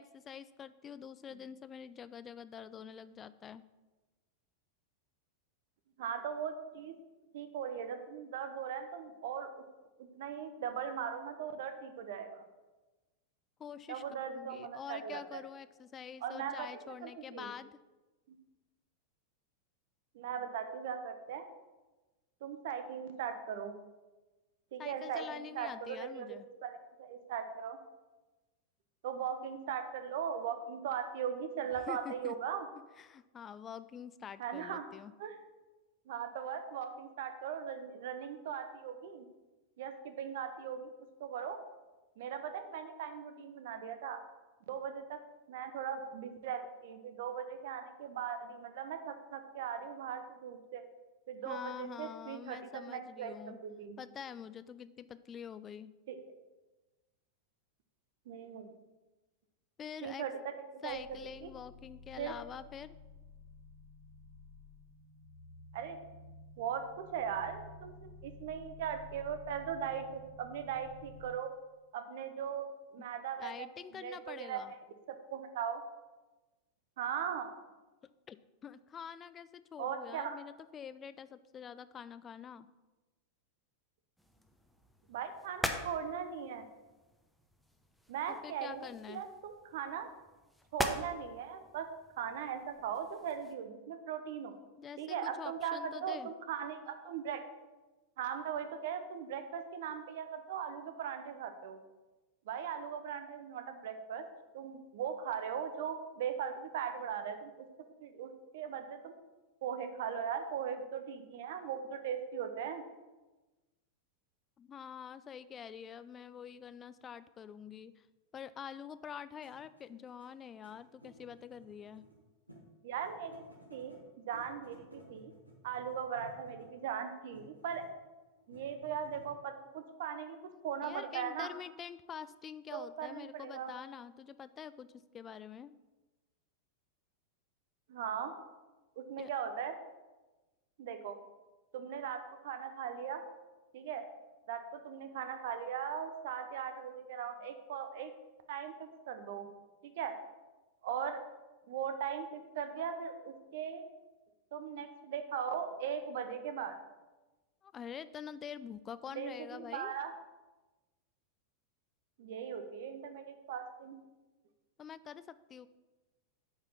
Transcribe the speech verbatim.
Exercise करती हूँ दूसरे दिन से मेरी जगह जगह दर्द होने लग जाता है। हाँ तो वो चीज ठीक हो रही है, जब तुम दर्द हो रहा है तो और उतना ही डबल मारो ना तो दर्द ठीक हो जाएगा। कोशिश करूंगी। और क्या करूँ एक्सरसाइज और चाय छोड़ने के बाद? मैं बताती हूँ क्या करते हैं। तुम साइकिलिंग स्टार्ट करो, ठीक है? साइकिल चलानी नहीं आती यार मुझे। स्टार्ट करो तो वॉकिंग स्टार्ट कर लो। वॉकिंग तो आती होगी, चलना तो आता ही होगा। हाँ वॉकिंग स्टार्ट कर लेती हूँ। हाँ तो बस वॉकिंग स्टार्ट करो। रनिंग तो आती होगी या स्किपिंग आती होगी, कुछ तो करो। मेरा पता है मैंने टाइम रूटीन बना दिया था। दो बजे तक मैं थोड़ा बिजी रहती थी, फिर दो बजे के आने के बाद ही मतलब मैं थक थक के आ रही हूँ बाहर से धूप से, फिर दो हाँ, बजे हाँ, से मैं समझ रही हूँ। पता है मुझे तो कितनी पतली हो गई। नहीं फिर साइकिलिंग वॉकिंग के अलावा फिर? अरे बहुत कुछ है यार, तुम सिर्फ इसमें ही क्या अटके हो? पहले तो डाइट, अपनी डाइट ठीक करो, अपने जो मैदा डाइटिंग करना पड़ेगा, सबको हटाओ। हाँ खाना कैसे छोड़ूं यार, मेरा तो फेवरेट है सबसे ज्यादा खाना खाना। भाई खाना छोड़ना नहीं है, मैं तो फिर क्या करना है? तुम खाना छोड़ना नहीं है, बस खाना ऐसा खाओ जो हेल्दी हो, जिसमें प्रोटीन हो। जैसे कुछ ऑप्शन तो दे। तुम खाने अब तुम ब्रेक हाँ मैं वही तो कह रही हूँ, तुम ब्रेकफास्ट के नाम पे क्या करते हो? आलू के परांठे खाते हो। भाई आलू का परांठा इज नॉट अ ब्रेकफास्ट। तुम वो खा रहे हो जो बेफालतू की फैट बढ़ा रहा है। तुम उसके उसके बदले तुम पोहे खा लो यार, पोहे भी तो ठीक ही हैं, वो भी तो टेस्टी होते हैं। हाँ सही कह रही है, अब मैं वही करना स्टार्ट करूंगी। पर आलू का पराठा यार जान है यार, तू कैसी बातें कर रही है यार? मेरी थी जान, मेरी भी थी आलू का पराठा, मेरी भी जान थी। पर ये तो यार देखो कुछ पाने की कुछ खोना पड़ता है ना। इंटरमिटेंट फास्टिंग क्या होता है मेरे को बता ना, तुझे पता है कुछ इसके बारे में? हाँ उसमें क्या होता है, देखो तुमने रात को खाना खा लिया, ठीक है? रात को तुमने खाना खा लिया सात या आठ बजे के अराउंड, एक एक टाइम फिक्स कर दो, ठीक है? और वो टाइम फिक्स कर दिया, फिर उसके तुम नेक्स्ट डे खाओ एक बजे के बाद। अरे इतना देर भूखा कौन रहेगा भाई? यही होती है इंटरमिटेंट फास्टिंग। तो मैं कर सकती हूँ?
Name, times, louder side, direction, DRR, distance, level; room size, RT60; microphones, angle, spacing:
voice 1, 0.0-3.6 13.6-17.7 24.8-26.5 31.9-32.4 33.0-35.1 51.4-53.6 54.0-55.9 59.8-60.2 60.8-63.0 73.4-74.7 78.3-78.4 78.6-82.7 88.4-89.2 94.8-96.3 114.6-118.1 118.3-122.0 130.8-135.7 139.2-139.3 157.6-160.0 164.8-165.7, left 8 dB, 25° left, 14 dB, 0.4 m, -46 dB
voice 2, 6.0-6.9 7.3-9.5 10.1-12.4 13.9-15.4 16.2-17.5 18.3-18.4 20.1-21.4 22.4-23.8 24.7-27.8 29.0-32.7 34.4-34.9 35.2-35.4 36.1-39.3 39.8-40.9 41.2-41.6 42.2-44.2 44.7-45.2 45.5-50.8 51.3-54.0 56.1-56.2 58.3-58.7 60.0-60.5 60.8-61.5 62.2-62.3 65.7-66.0 66.6-67.9 68.2-71.5 71.9-72.7 72.9-73.7 74.0-74.8 75.1-75.8 77.0-77.5 79.8-80.4 85.1-86.7 88.1-90.1 90.7-91.9 92.2-94.5 95.0-97.4 98.2-101.8 102.5-104.2 104.5-107.7 108.0-109.1 109.6-112.8 122.8-123.4 123.7-124.0 124.3-125.3 125.6-127.8 128.5-131.5 132.7-133.7 137.9-138.4 139.0-139.7 140.8-141.2 141.7-143.2 143.7-144.0 144.5-148.1 148.5-149.5 149.8-150.1 150.8-151.2 151.7-153.9 154.5-156.8 159.1-160.1 162.2-164.0, right 8 dB, 55° right, 8 dB, 0.8 m, -39 dB
sound 1, 60.9-71.3, left 2 dB, 65° left, 0.8 m, -54 dB
sound 2, 84.2-93.6, left 1 dB, ahead, 0.8 m, -44 dB
sound 3, 116.5-116.6 117.6-117.7 119.0-119.1 119.4-122.2 122.5-122.6 122.9-124.0 124.3-126.8 127.3-128.0 128.4-129.3, equal, 85° right, 1.6 m, -57 dB
8.2 x 4.8 x 5.6 m, 1.2 s
figure-of-eight pair, 90°, 0 cm